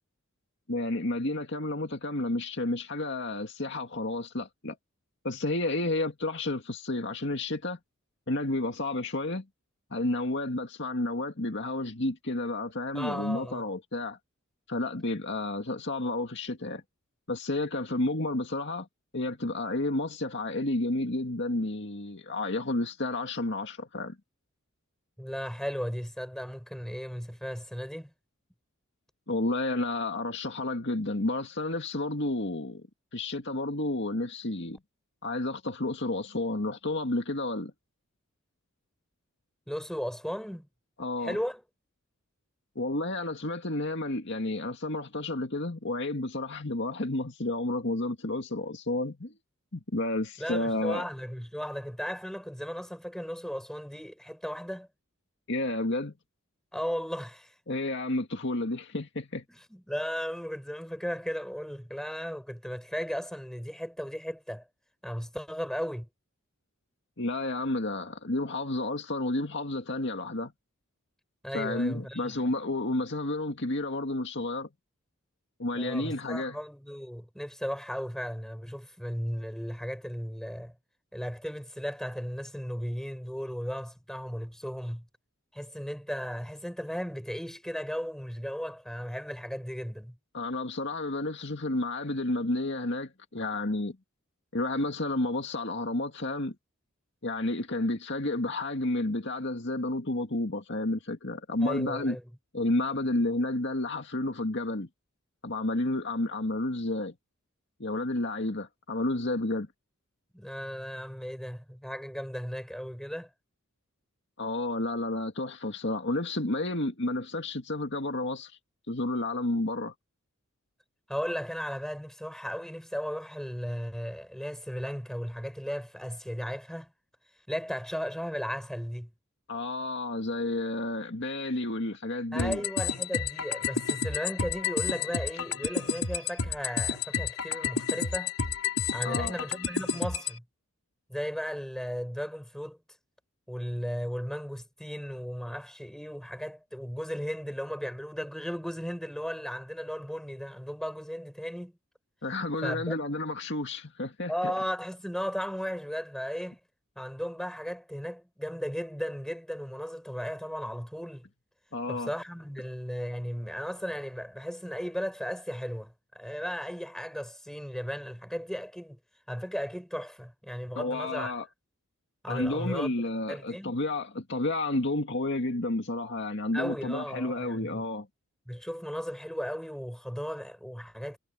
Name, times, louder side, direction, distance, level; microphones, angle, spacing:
voice 1, 0.7-4.8 5.2-7.8 8.3-9.5 9.9-14.2 14.7-16.8 17.3-18.9 19.1-24.2 29.3-32.9 33.1-34.8 35.2-37.7 41.0-41.4 42.8-49.3 49.7-51.0 55.5-56.1 57.7-59.4 67.2-70.5 71.5-74.7 75.6-76.6 90.3-94.0 94.5-96.6 97.2-102.2 102.5-104.9 105.4-107.1 107.8-109.7 114.4-118.5 118.9-119.9 129.5-132.6 139.0-139.4 152.2-154.5 161.7-162.1 170.7-171.5 172.3-178.1, left 2 dB, 55° left, 2.1 m, -31 dB
voice 2, 12.9-13.7 25.2-28.1 39.7-40.7 41.2-41.6 50.4-54.9 56.7-57.5 59.5-64.6 65.0-66.1 71.4-72.4 75.7-80.7 81.1-85.1 85.5-90.2 101.6-102.2 110.3-113.3 121.1-126.9 127.5-129.1 132.3-138.3 138.9-140.4 141.1-142.8 143.5-151.7 152.6-153.0 154.3-156.6 157.0-161.3 161.9-169.0 169.3-171.3 172.2-172.9 173.3-173.7 176.5-177.8 178.5-181.2, equal, ahead, 6.3 m, -36 dB
sound 1, 132.4-140.4, left 5 dB, 85° left, 4.0 m, -30 dB
head